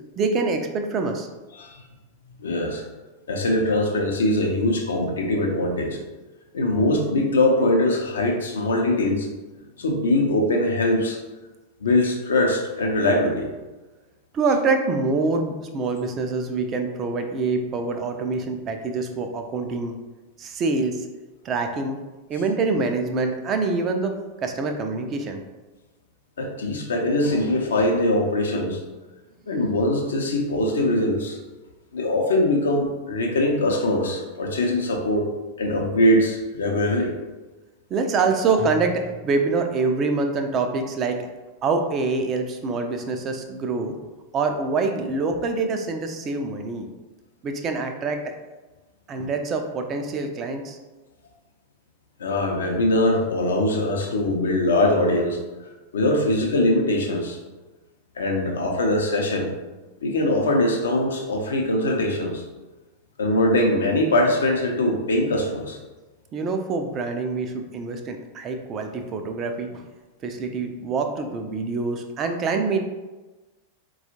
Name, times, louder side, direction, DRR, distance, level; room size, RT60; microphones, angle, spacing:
voice 1, 0.2-1.3 14.3-20.0 20.4-21.1 21.4-22.0 22.3-25.4 30.2-30.3 37.9-41.3 41.6-43.9 44.3-46.9 47.4-48.3 49.1-50.8 66.3-69.8 70.2-72.8, right 4 dB, 30° right, 5 dB, 0.4 m, -25 dB
voice 2, 2.4-2.8 3.3-6.0 6.5-9.3 9.8-11.2 11.8-13.5 26.4-28.8 29.5-31.4 31.9-35.3 35.6-37.1 52.2-55.4 55.9-57.4 58.2-59.5 60.0-62.4 63.2-65.8, left 1 dB, 65° left, 1 dB, 0.5 m, -22 dB
4.1 x 2.3 x 2.8 m, 1.2 s
figure-of-eight pair, 90°, 0 cm